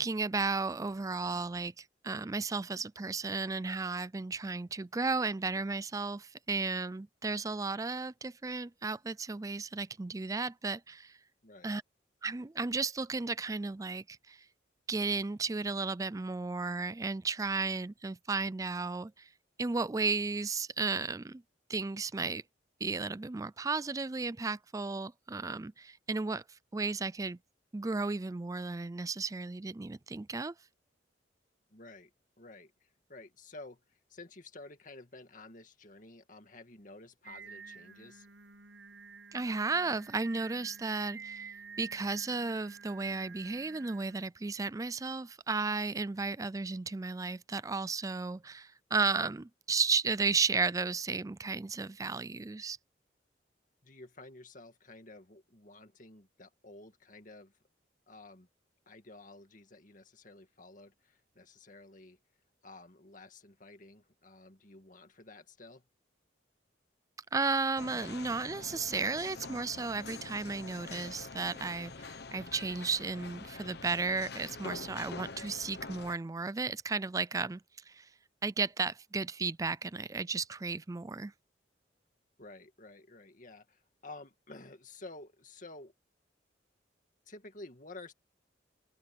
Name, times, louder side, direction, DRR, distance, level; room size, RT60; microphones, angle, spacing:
voice 1, 0.0-11.2 11.6-11.8 12.2-14.4 14.9-19.3 19.6-21.4 21.7-22.4 22.8-27.4 27.7-30.5 39.3-41.5 41.8-52.8 67.3-78.1 78.4-81.3, right 4 dB, 20° right, 0.4 m, -34 dB
voice 2, 11.4-11.7 31.7-32.1 32.4-38.3 53.8-57.5 58.1-58.5 58.9-62.2 62.6-65.8 82.4-85.9 87.3-88.1, left 2 dB, 45° left, 2.1 m, -52 dB
Singing, 37.2-44.3, right 5 dB, 85° right, 7.8 m, -50 dB
sound 1, 67.8-76.2, left 4 dB, 60° left, 1.2 m, -45 dB
open air
head